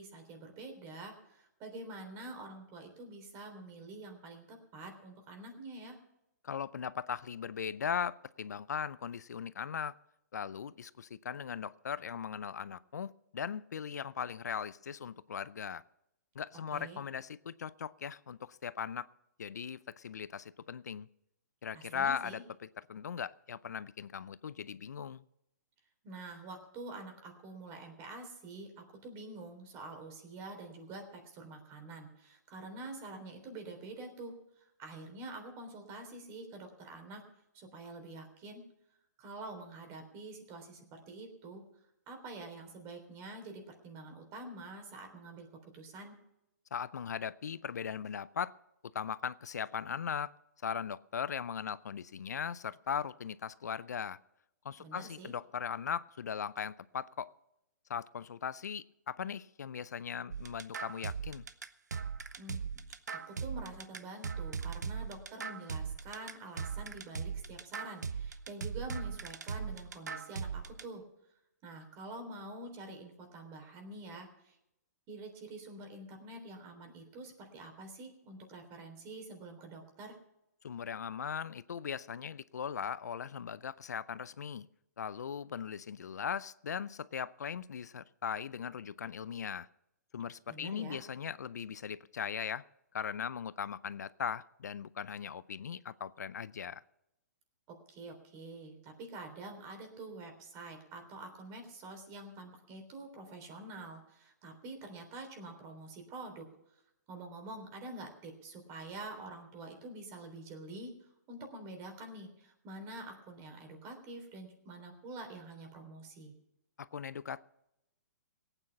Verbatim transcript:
saja berbeda, bagaimana orang tua itu bisa memilih yang paling tepat untuk anaknya ya? Kalau pendapat ahli berbeda, pertimbangkan kondisi unik anak, lalu diskusikan dengan dokter yang mengenal anakmu, dan pilih yang paling realistis untuk keluarga. Nggak semua Oke, rekomendasi itu cocok ya untuk setiap anak, jadi fleksibilitas itu penting. Kira-kira pastinya ada sih. topik tertentu nggak yang pernah bikin kamu itu jadi bingung? Nah, waktu anak aku mulai M P A S I, aku tuh bingung soal usia dan juga tekstur makanan. Karena sarannya itu beda-beda tuh. Akhirnya aku konsultasi sih ke dokter anak supaya lebih yakin. Kalau menghadapi situasi seperti itu, apa ya yang sebaiknya jadi pertimbangan utama saat mengambil keputusan? Saat menghadapi perbedaan pendapat, utamakan kesiapan anak, saran dokter yang mengenal kondisinya, serta rutinitas keluarga. Bener Konsultasi ke sih. dokter anak sudah langkah yang tepat kok. Saat konsultasi, apa nih yang biasanya membantu kamu yakin? Hmm, aku tuh merasa terbantu karena dokter menjelaskan alasan dibalik setiap saran dan juga menyesuaikan dengan kondisi anak aku tuh. Nah, kalau mau cari info tambahan nih ya, ciri-ciri sumber internet yang aman itu seperti apa sih untuk referensi sebelum ke dokter? Sumber yang aman itu biasanya dikelola oleh lembaga kesehatan resmi, lalu penulisnya jelas, dan setiap klaim disertai dengan rujukan ilmiah. Sumber seperti Bener ini ya? biasanya lebih bisa dipercaya ya, karena mengutamakan data dan bukan hanya opini atau tren aja. Oke, oke. Tapi kadang ada tuh website atau akun medsos yang tampaknya itu profesional, tapi ternyata cuma promosi produk. Ngomong-ngomong, ada nggak tips supaya orang tua itu bisa lebih jeli untuk membedakan nih, mana akun yang edukatif dan mana pula yang hanya promosi? Akun edukatif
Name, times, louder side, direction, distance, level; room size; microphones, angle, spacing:
voice 1, 0.0-6.0 16.7-17.0 21.7-22.4 26.0-37.2 37.5-38.6 39.2-41.6 42.1-45.5 45.7-46.1 54.8-55.3 62.4-71.0 71.6-74.6 75.1-80.1 90.5-91.0 97.7-106.5 107.1-110.9 111.3-116.3, right 2 dB, 30° right, 3.5 m, -47 dB
voice 2, 6.4-9.9 10.3-15.8 16.4-19.1 19.4-21.1 21.6-22.4 22.9-25.2 46.7-48.5 48.9-50.3 50.6-54.2 54.6-57.3 57.9-61.4 80.6-84.7 85.0-89.7 90.1-92.6 92.9-96.8 116.8-117.4, left 7 dB, 75° left, 0.5 m, -39 dB
sound 1, 60.3-70.8, right 6 dB, 80° right, 1.0 m, -39 dB
18.0 x 9.0 x 6.0 m
hypercardioid pair, 130°, 9 cm